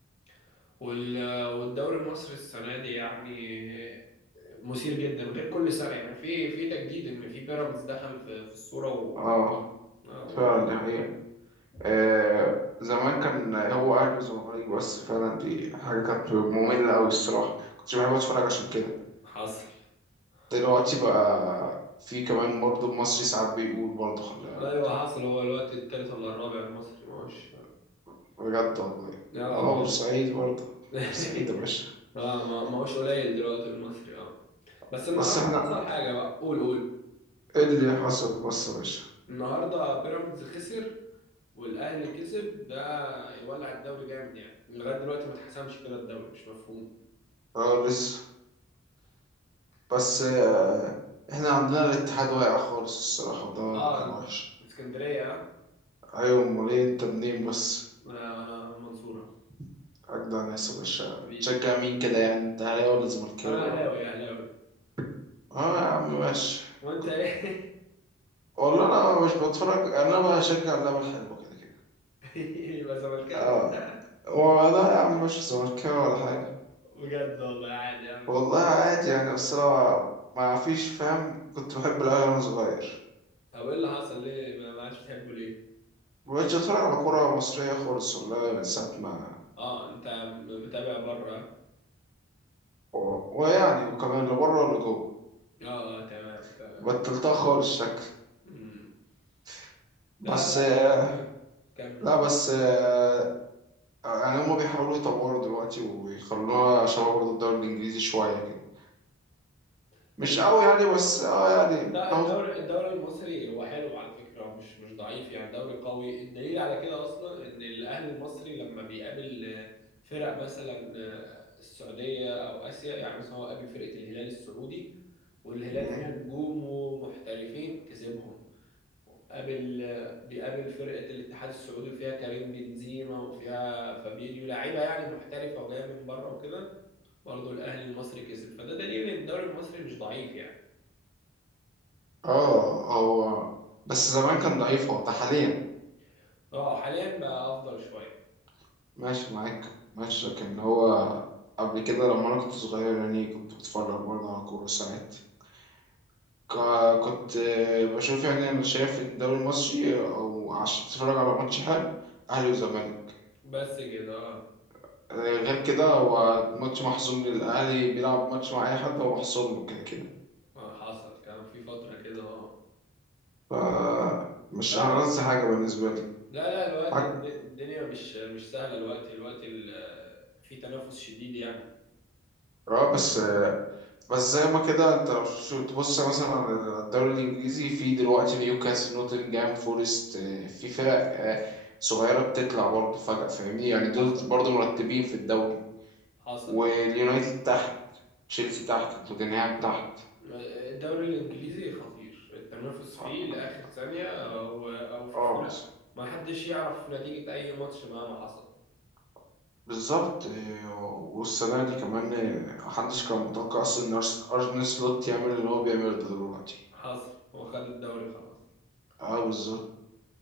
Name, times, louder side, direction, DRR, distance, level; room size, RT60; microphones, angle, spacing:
voice 1, 0.8-4.0 4.3-9.3 10.0-10.7 19.2-19.8 20.3-20.5 24.5-27.6 29.3-30.0 30.9-31.7 32.1-34.3 34.7-36.9 39.3-40.9 41.5-46.9 53.7-54.2 54.7-55.5 58.0-59.3 61.2-61.6 63.4-64.5 66.8-67.7 72.2-73.9 76.9-78.3 83.5-85.6 89.6-91.5 95.6-96.9 98.4-98.9 100.2-100.6 101.0-101.2 101.8-102.0 110.2-110.5 111.8-119.7 120.0-124.9 125.4-128.4 129.1-136.7 137.2-140.5 146.2-148.1 150.5-150.7 163.4-164.4 170.5-172.5 174.7-175.0 176.3-181.6 194.0-194.3 196.2-196.6 200.2-205.5 206.0-208.4 216.7-218.3, left 1 dB, 35° left, -2 dB, 0.7 m, -35 dB
voice 2, 9.2-9.6 10.4-11.1 11.8-18.9 20.5-21.7 22.1-24.6 28.4-29.1 29.5-30.6 31.1-31.8 35.2-35.6 37.5-39.1 47.5-48.2 49.9-50.9 51.3-54.4 56.1-57.8 60.1-63.8 65.5-66.7 68.6-71.5 73.3-73.8 74.3-76.5 78.3-80.0 80.3-81.3 81.7-83.0 86.3-89.3 92.9-95.0 96.8-98.1 99.5-99.7 100.2-101.2 102.0-103.3 104.0-108.4 110.2-112.3 125.8-126.0 142.2-143.4 143.9-145.5 149.0-149.5 149.9-151.1 151.6-153.3 153.6-155.0 156.5-161.8 162.3-162.9 165.1-170.0 173.5-174.2 174.5-176.0 176.9-177.0 182.7-183.5 184.1-195.5 196.5-197.7 198.3-199.8 203.0-203.1 205.1-205.6 209.7-216.6 219.0-219.7, right 1 dB, 20° right, 0 dB, 0.5 m, -26 dB
2.5 x 2.4 x 2.4 m, 0.84 s
head